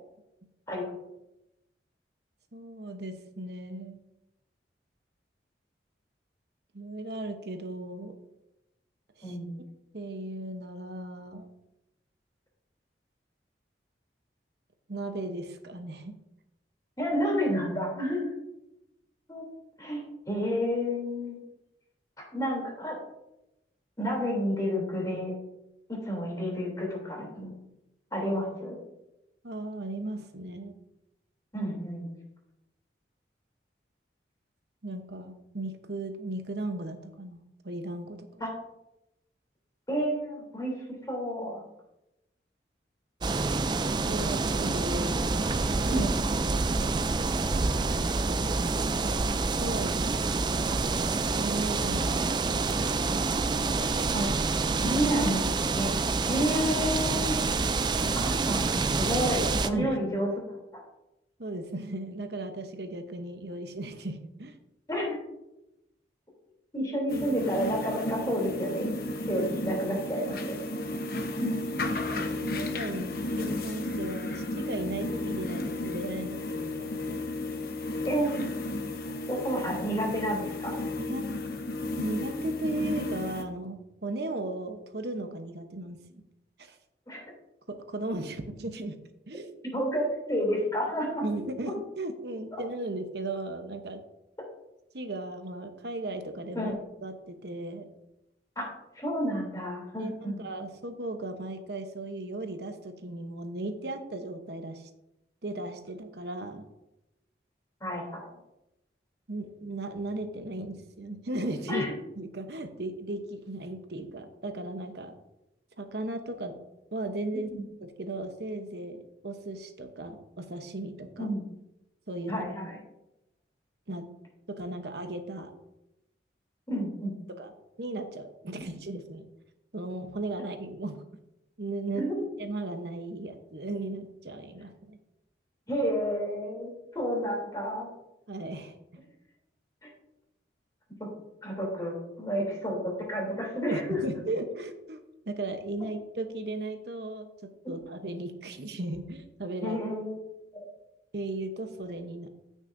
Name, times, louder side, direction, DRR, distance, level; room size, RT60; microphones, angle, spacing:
voice 1, 2.5-4.0 6.7-8.1 9.2-9.3 9.9-11.5 14.9-16.1 29.4-30.7 34.8-38.6 43.9-45.2 45.6-46.5 49.6-49.9 51.3-53.0 54.6-54.8 59.7-60.0 61.4-64.5 72.1-77.2 81.0-81.3 82.0-86.2 86.6-86.8 87.7-88.9 89.3-89.5 91.2-94.0 94.9-96.7 97.0-97.8 100.0-104.9 105.4-106.6 109.3-111.9 112.2-115.1 115.8-116.5 116.9-117.5 118.0-121.3 122.1-122.4 123.9-124.1 124.6-125.5 127.4-127.5 127.8-129.3 129.7-131.0 131.6-132.0 132.4-135.0 138.3-138.7 143.7-149.8 151.1-152.3, right 2 dB, 60° right, 7 dB, 0.9 m, -36 dB
voice 2, 9.2-9.6 17.0-18.3 19.3-19.4 19.8-20.0 20.3-21.4 22.3-23.0 24.0-25.3 25.9-27.5 28.1-28.8 31.5-32.1 38.4-38.5 39.9-40.7 41.1-41.6 45.9-46.1 54.1-54.3 54.8-55.9 56.3-57.4 58.0-60.6 64.9-65.2 66.7-68.9 69.3-70.8 71.2-71.5 78.1-78.3 79.0-80.9 87.1-87.2 89.7-91.2 96.5-96.7 98.6-98.7 98.9-100.3 107.8-108.2 111.7-111.9 117.5-117.6 121.2-121.4 122.3-122.8 126.7-127.1 131.9-132.2 135.7-137.9 141.0-141.1 141.4-144.0 149.6-150.2 150.5-150.7, equal, 20° left, -2 dB, 3.1 m, -30 dB
sound 1, 43.2-59.7, right 3 dB, 25° right, 0.3 m, -27 dB
sound 2, 67.1-83.4, left 2 dB, 50° left, 1.0 m, -33 dB
14.5 x 6.4 x 2.6 m, 0.91 s
head